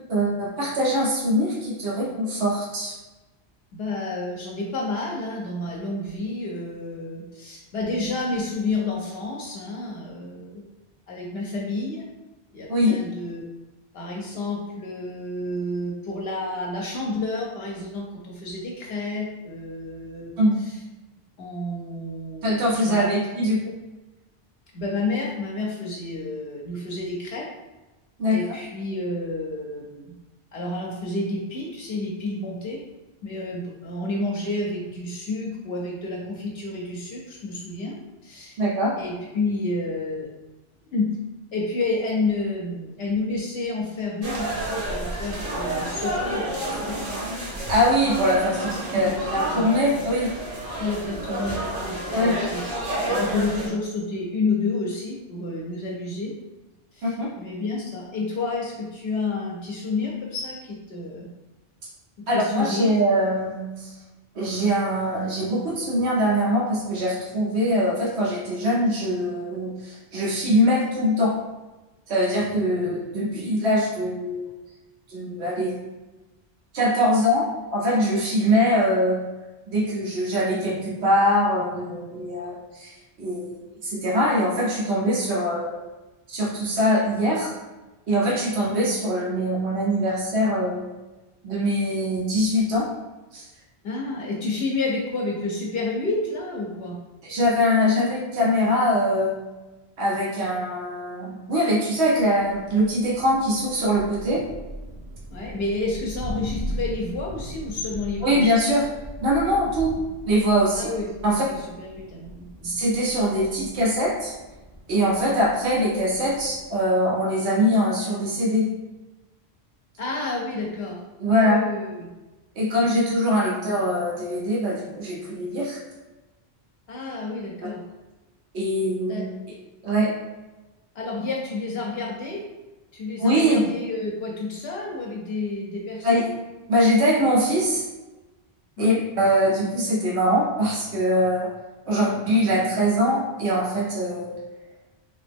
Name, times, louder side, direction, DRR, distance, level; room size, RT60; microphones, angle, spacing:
voice 1, 0.1-2.9 12.7-13.0 20.4-20.6 22.4-23.6 28.2-28.6 38.6-38.9 47.7-50.3 52.1-52.3 57.0-57.3 62.3-63.9 64.3-71.4 72.1-74.4 75.1-75.8 76.7-79.2 79.7-82.9 83.2-85.7 86.3-87.5 88.1-90.9 91.4-92.9 93.3-93.4 97.2-99.3 100.0-104.4 108.2-108.8 109.2-109.9 110.3-110.9 111.2-111.4 112.6-114.3 114.9-118.7 121.2-121.6 122.5-125.8 128.5-129.3 129.8-130.1 133.2-133.7 136.0-136.2 136.7-137.8 138.8-141.5 141.9-144.4, equal, 90° right, -5 dB, 1.2 m, -22 dB
voice 2, 3.7-10.6 11.1-12.0 12.5-13.4 13.9-20.3 20.6-20.8 21.4-23.1 24.7-27.4 28.3-30.1 30.5-32.8 33.2-38.0 38.2-38.6 39.0-40.3 40.9-41.2 41.5-47.1 48.7-50.0 50.8-52.7 53.1-56.3 56.9-61.3 62.3-62.9 93.8-97.0 105.3-108.5 110.7-112.8 120.0-121.0 121.3-122.1 126.9-127.8 129.1-129.2 130.9-132.4 132.9-136.3 138.8-139.0, left 2 dB, 75° left, -2 dB, 0.8 m, -30 dB
sound 1, 44.2-53.7, right 1 dB, 55° right, 1.1 m, -30 dB
Thunder, 102.2-116.8, right 1 dB, 40° right, 0.6 m, -39 dB
2.8 x 2.8 x 3.4 m, 1.1 s
omnidirectional pair, 1.1 m